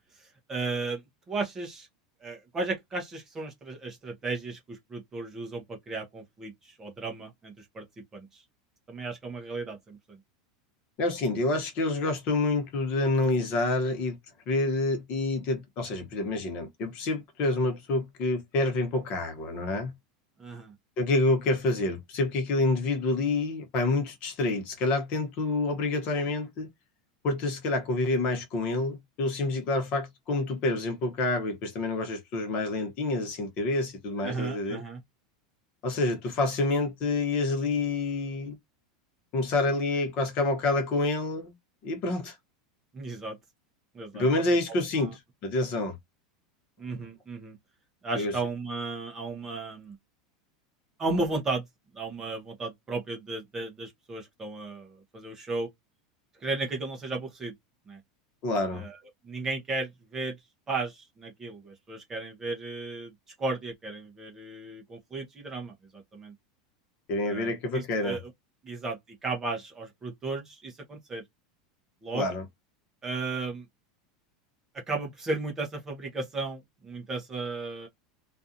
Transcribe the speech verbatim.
Ah, tu achas, ah, quais é que achas que são as, tra- as estratégias que os produtores usam para criar conflitos ou drama entre os participantes? Também acho que é uma realidade, cem por cento. É o seguinte, eu acho que eles gostam muito de analisar e de perceber e ter, ou seja, por exemplo, imagina, eu percebo que tu és uma pessoa que ferve em pouca água, não é? Aham. Então, o que é que eu quero fazer? Percebo que aquele indivíduo ali, pá, é muito distraído. Se calhar tento obrigatoriamente por-te se calhar conviver mais com ele, pelo simples e claro facto de como tu perdes em pouca água e depois também não gostas de pessoas mais lentinhas, assim de cabeça e tudo mais, estás a Aham, entender? aham. Ou seja, tu facilmente ias ali começar ali quase que à mocada com ele e pronto. Exato, Pelo exato. menos é Acho que isso há que eu uma. sinto. Atenção. Uhum, uhum. Acho Eu que há sei. uma, há uma, há uma vontade, há uma vontade própria de- de- das pessoas que estão a fazer o show de quererem que aquilo não seja aborrecido, né? Claro. Eh, ninguém quer ver paz naquilo, as pessoas querem ver eh, discórdia, querem ver eh, conflitos e drama, exatamente. Querem ver Eh, a por isso, cavaqueira. eh, exato, e cabe às- aos produtores isso acontecer. Logo, Claro. ahm, acaba por ser muito essa fabricação, muito essa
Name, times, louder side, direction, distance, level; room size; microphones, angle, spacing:
voice 1, 0.2-1.0 1.3-1.9 2.2-7.8 8.1-8.4 8.9-10.0 20.4-20.7 34.2-35.0 42.9-43.4 43.9-44.4 44.9-45.1 46.8-47.6 48.0-49.9 51.0-51.6 51.9-55.7 56.4-57.5 57.9-58.0 58.7-59.0 59.2-60.4 60.7-63.1 63.4-66.3 67.2-68.2 68.6-71.2 72.0-72.3 73.0-73.6 74.9-77.9, right 3 dB, 15° right, 0.6 m, -35 dB
voice 2, 11.0-14.2 14.5-19.9 21.0-26.7 27.2-34.8 35.8-38.6 39.3-41.5 41.8-42.4 44.1-45.9 48.1-48.3 58.4-58.8 67.1-68.2 72.1-72.4, left 2 dB, 30° left, 0.9 m, -28 dB
2.4 x 2.4 x 2.6 m
supercardioid pair, 180°, 3 cm